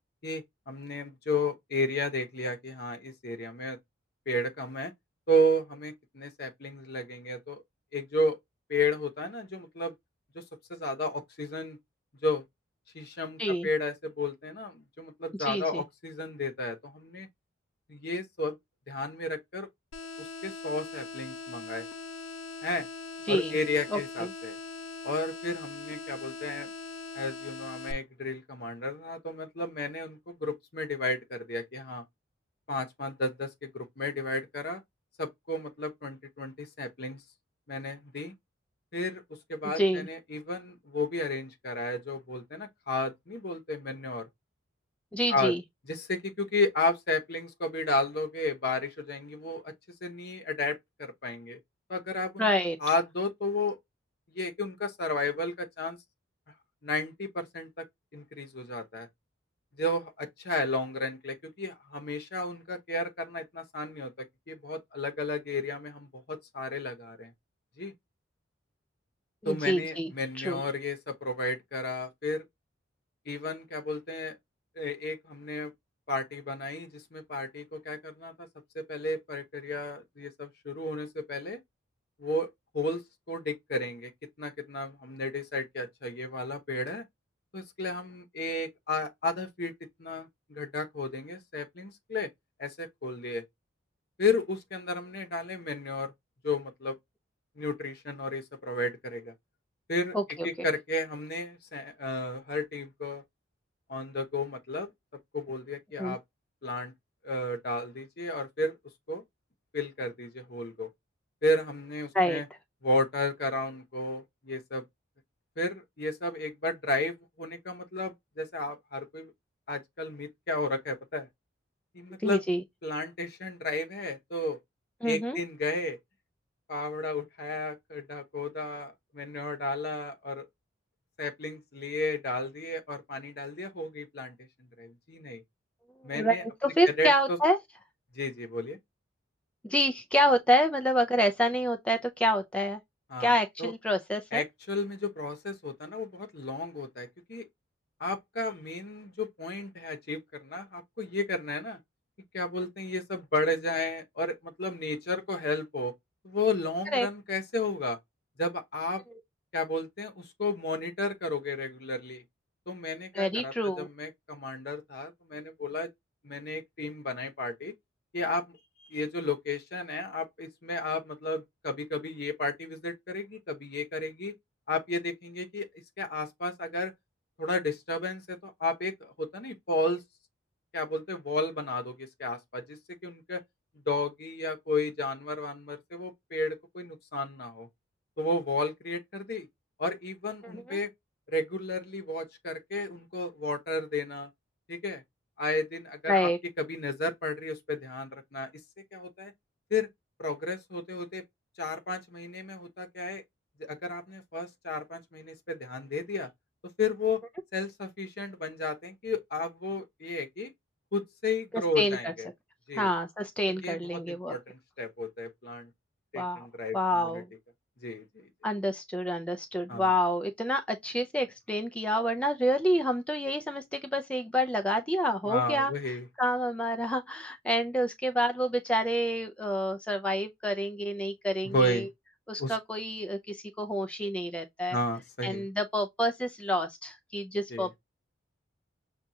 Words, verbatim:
कि हमने जो एरिया देख लिया कि हाँ, इस एरिया में पेड़ कम है, तो हमें कितने सैपलिंग्स लगेंगे। तो एक जो पेड़ होता है ना, जो मतलब जो सबसे ज़्यादा ऑक्सीजन जो शीशम का जी, पेड़ ऐसे बोलते हैं ना, जो मतलब जी, ज़्यादा जी। ऑक्सीजन देता है, तो हमने ये सब ध्यान में रखकर उसके सौ सैपलिंग्स मँगाए, हैं? जी, और एरिया के ओके। हिसाब से। और फिर हमने क्या बोलते हैं, ऐज़ यू नो मैं एक ड्रिल कमांडर था, तो मतलब मैंने उनको ग्रुप्स में डिवाइड कर दिया कि हाँ, पाँच पाँच, दस दस के ग्रुप में डिवाइड करा, सबको मतलब ट्वेंटी ट्वेंटी सैपलिंग्स मैंने दी। फिर उसके बाद जी, मैंने इवन वो भी अरेंज करा है, जो बोलते हैं ना खाद नहीं बोलते मैन्योर, जी, जी। खाद, जिससे कि क्योंकि आप सैपलिंग्स को अभी डाल दोगे, बारिश हो जाएँगी, वो अच्छे से नहीं अडैप्ट कर पाएँगे। तो अगर आप उनको राइट, खाद दो, तो वो ये है कि उनका सर्वाइवल का चांस नाइंटी परसेंट तक इंक्रीज़ हो जाता है। जो अच्छा है लॉन्ग रन के लिए, क्योंकि हमेशा उनका केयर करना इतना आसान नहीं होता, क्योंकि बहुत अलग-अलग एरिया में हम बहुत सारे लगा रहे हैं। जी, तो जी, मैंने जी, ट्रू। मैन्योर ये सब प्रोवाइड करा, फिर इवन क्या बोलते हैं, ए एक हमने पार्टी बनाई, जिसमें पार्टी को क्या करना था, सबसे पहले प्रक्रिया ये सब शुरू होने से पहले वो होल्स को डिग करेंगे, कितना-कितना हमने डिसाइड किया, अच्छा ये वाला पेड़ है, तो इसके लिए हम एक आ आधा फीट इतना गड्ढा खोदेंगे सैपलिंग्स के लिए, ऐसे खोल दिए। फिर उसके अंदर हमने डाले मैन्योर, जो मतलब न्यूट्रिशन और ये सब प्रोवाइड करेगा। फिर ओके, एक-एक ओके। करके हमने से अ, हर टीम को ऑन द गो मतलब सबको बोल दिया कि हुँ, आप प्लांट अ, डाल दीजिए और फिर उसको फिल कर दीजिए होल को। फिर हमने उसमें राइट, वाटर करा उनको, ये सब। फिर ये सब एक बार ड्राइव होने का मतलब, जैसे आप हर कोई आजकल मिथ क्या हो रखा है पता है? कि जी, मतलब जी। प्लांटेशन ड्राइव है, तो हुँ, एक हुँ। दिन गए, फावड़ा उठाया, गड्ढा खोदा, मैन्योर डाला और सैपलिंग्स लिए, डाल दिए और पानी डाल दिया, हो गई प्लांटेशन ड्राइव। जी नहीं, मैंने राइट, तो अपने फिर क्या कैडेट्स को। होता है? जी, जी, बोलिए। जी, क्या होता है? मतलब अगर ऐसा नहीं होता है तो क्या होता है? हाँ, क्या एक्चुअल तो प्रोसेस है? एक्चुअल में जो प्रोसेस होता है ना, वो बहुत लॉन्ग होता है, क्योंकि आपका मेन जो पॉइंट है अचीव करना, आपको ये करना है ना कि क्या बोलते हैं, ये सब बढ़ जाएँ और मतलब नेचर को हेल्प हो। तो वो लॉन्ग करेक्ट। रन कैसे होगा? जब आप हुँ, क्या बोलते हैं, उसको मॉनिटर करोगे रेगुलरली। तो मैंने क्या वेरी करा ट्रू। था, जब मैं कमांडर था, तो मैंने बोला, मैंने एक टीम बनाई पार्टी कि आप ये जो लोकेशन है, आप इसमें आप मतलब कभी-कभी ये पार्टी विज़िट करेगी, कभी ये करेगी। आप ये देखेंगे कि इसके आस-पास अगर थोड़ा डिस्टर्बेंस है, तो आप एक होता नहीं फॉल्स, क्या बोलते हैं, वॉल बना दोगे इसके आस-पास, जिससे कि उनके डॉगी या कोई जानवर-वानवर से वो पेड़ को कोई नुकसान ना हो। तो वो वॉल क्रिएट कर दी और इवन हुँ, हुँ। उनपे रेगुलरली वॉच करके उनको वाटर देना, ठीक है? आए दिन अगर राइट, आपकी कभी नज़र पड़ रही है, उस पे ध्यान रखना। इससे क्या होता है, फिर प्रोग्रेस होते-होते चार पाँच महीने में होता क्या है, ज अगर आपने फर्स्ट चार पाँच महीने इस पे ध्यान दे दिया, तो फिर वो हुँ, सेल्फ सफिशिएंट बन जाते हैं कि अब वो ये है कि खुद से ही ग्रो हो सस्टेन कर जाएँगे। सकते हैं। जी, हाँ, तो सस्टेन ये कर बहुत लेंगे वो अपने। इम्पोर्टेंट स्टेप होता है वाह! Plantation drive wow! कम्युनिटी का। जी, जी, जी। Understood, understood. हाँ, वाओ! इतना अच्छे से एक्सप्लेन किया, वरना रियली हम तो यही समझते कि बस एक बार लगा दिया हो हाँ, गया वही। काम हमारा। एंड उसके बाद वो बेचारे सरवाइव करेंगे नहीं करेंगे, वही। उसका उस कोई अ, किसी को होश ही नहीं रहता है। हाँ, सही। And the purpose is lost कि जिस जी।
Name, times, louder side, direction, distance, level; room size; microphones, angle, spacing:
voice 1, 0.2-3.8 4.3-4.9 5.3-7.6 7.9-8.4 8.7-9.9 10.3-10.4 10.7-11.8 12.2-12.4 12.9-17.3 17.9-18.6 18.9-19.7 20.2-21.9 22.6-22.9 23.3-24.6 25.0-26.7 27.1-32.0 32.7-34.8 35.2-37.2 37.7-38.3 38.9-39.2 39.5-44.3 45.3-45.5 45.9-49.7 50.0-51.6 51.9-52.5 52.8-53.8 54.3-56.0 56.8-57.8 58.1-59.1 59.8-67.3 67.8-67.9 69.4-72.4 73.3-74.4 74.8-75.7 76.1-78.5 78.7-81.6 82.2-83.0 83.3-84.1 84.4-87.0 87.5-89.7 90.0-92.3 92.6-93.4 94.2-96.1 96.4-97.0 97.6-99.3 99.9-100.2 100.4-103.2 103.9-104.9 105.3-106.2 106.6-106.9 107.2-108.8 109.1-109.2 109.7-110.9 111.4-112.5 112.8-114.9 115.6-119.3 119.7-121.3 121.9-122.4 122.8-124.6 125.0-126.0 126.7-130.5 131.2-135.4 136.0-136.4 136.8-137.4 138.1-138.8 143.1-143.3 143.6-143.7 144.3-147.5 148.0-151.8 152.3-155.9 156.2-158.0 158.4-159.0 159.5-162.2 162.7-165.9 166.2-167.7 168.1-174.3 174.7-175.7 176.0-176.9 177.4-180.0 180.7-183.4 183.9-187.7 188.2-189.5 189.8-190.9 191.3-194.3 194.7-195.0 195.4-196.3 196.6-198.5 198.9-199.3 199.7-199.9 200.2-201.2 201.6-203.2 203.6-206.3 206.8-207.2 207.5-210.5 210.9-212.3 212.7-212.9 213.5-215.7 216.1-217.2 217.8-218.3 219.7-219.9 225.2-226.0 231.4-231.9 232.4-232.5 234.7-235.5 237.5-237.7, left 2 dB, 55° left, 0.8 m, -33 dB
voice 2, 15.4-15.8 23.2-23.6 23.9-24.0 39.8-40.1 45.1-45.6 52.4-52.8 69.4-70.1 70.3-70.6 100.1-100.5 106.0-106.2 112.1-112.4 122.2-122.6 125.0-125.4 136.1-137.6 139.6-142.8 143.2-144.4 156.9-157.1 163.1-163.9 190.4-190.8 196.1-196.4 211.8-212.1 212.7-214.3 216.1-216.5 216.7-217.3 218.4-225.7 226.2-231.8 232.3-234.8 235.2-237.8, equal, 5° left, 0.3 m, -28 dB
sound 1, 19.9-27.9, left 3 dB, 90° left, 0.5 m, -41 dB
5.9 x 2.3 x 2.6 m
head